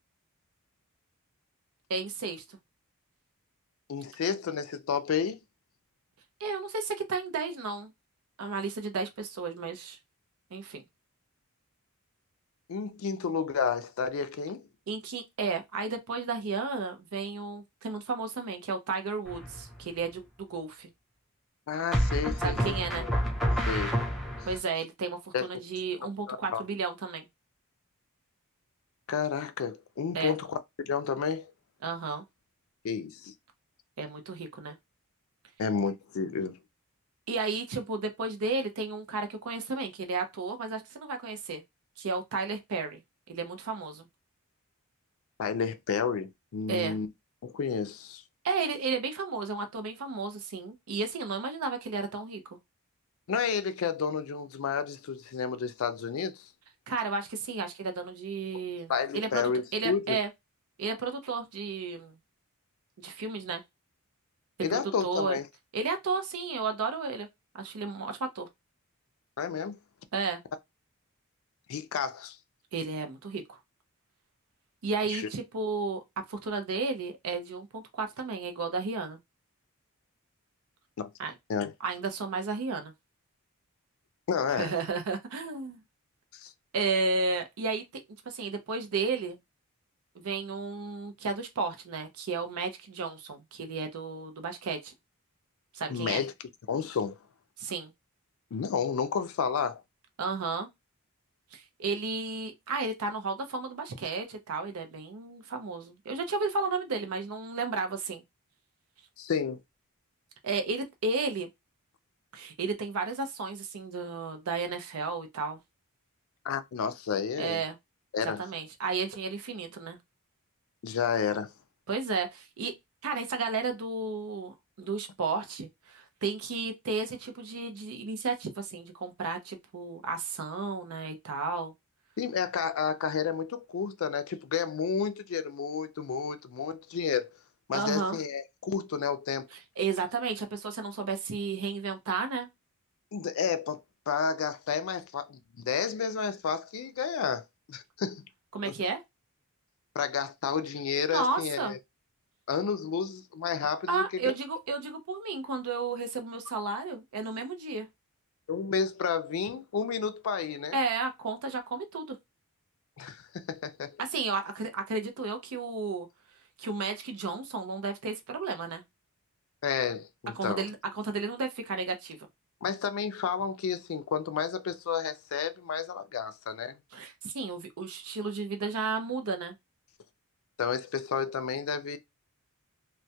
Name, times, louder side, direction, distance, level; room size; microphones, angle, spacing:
voice 1, 1.9-2.6 6.4-7.9 8.4-10.0 10.5-10.8 14.9-20.9 22.4-23.1 24.4-27.3 30.1-30.3 31.8-32.2 34.0-34.7 37.3-41.6 42.0-43.0 43.3-44.1 46.7-47.0 48.4-52.4 56.9-60.3 60.8-62.1 63.0-63.6 64.7-65.4 65.7-67.3 67.5-68.5 70.1-70.4 72.7-73.6 74.8-76.0 76.3-79.2 81.2-81.3 81.8-82.9 84.6-85.8 86.7-89.4 90.2-94.9 95.7-96.2 97.6-97.9 100.2-100.7 101.5-108.2 110.4-111.5 112.3-115.6 117.4-117.8 118.2-120.0 121.9-122.7 123.0-131.7 137.7-138.2 139.8-142.5 148.5-149.0 151.1-151.7 153.9-157.9 160.7-162.2 164.0-166.1 166.6-168.8 170.4-172.2 176.9-179.5, right 4 dB, 75° right, 0.5 m, -33 dB
voice 2, 3.9-5.4 12.7-14.7 21.7-22.6 23.0-23.1 23.7-24.0 25.3-25.5 26.3-26.6 29.1-30.6 30.9-31.5 32.8-33.3 35.6-36.6 45.4-47.1 47.4-48.2 53.3-56.4 58.9-60.2 64.6-65.5 69.4-69.8 71.7-72.4 75.1-75.2 81.0-81.1 81.5-81.7 84.3-84.8 86.3-86.5 95.9-96.3 96.7-97.2 98.5-99.8 109.2-109.6 116.4-117.6 118.1-118.4 120.8-121.5 132.2-137.3 137.7-139.5 143.1-143.8 144.1-147.4 147.7-148.2 148.6-148.7 150.0-151.8 152.5-154.3 158.5-160.8 163.0-164.0 169.6-170.6 172.6-176.8 180.6-182.0, left 6 dB, 65° left, 0.4 m, -31 dB
Effect Drum, 19.3-19.8 21.9-24.6, equal, ahead, 0.4 m, -29 dB
2.2 x 2.2 x 2.7 m
head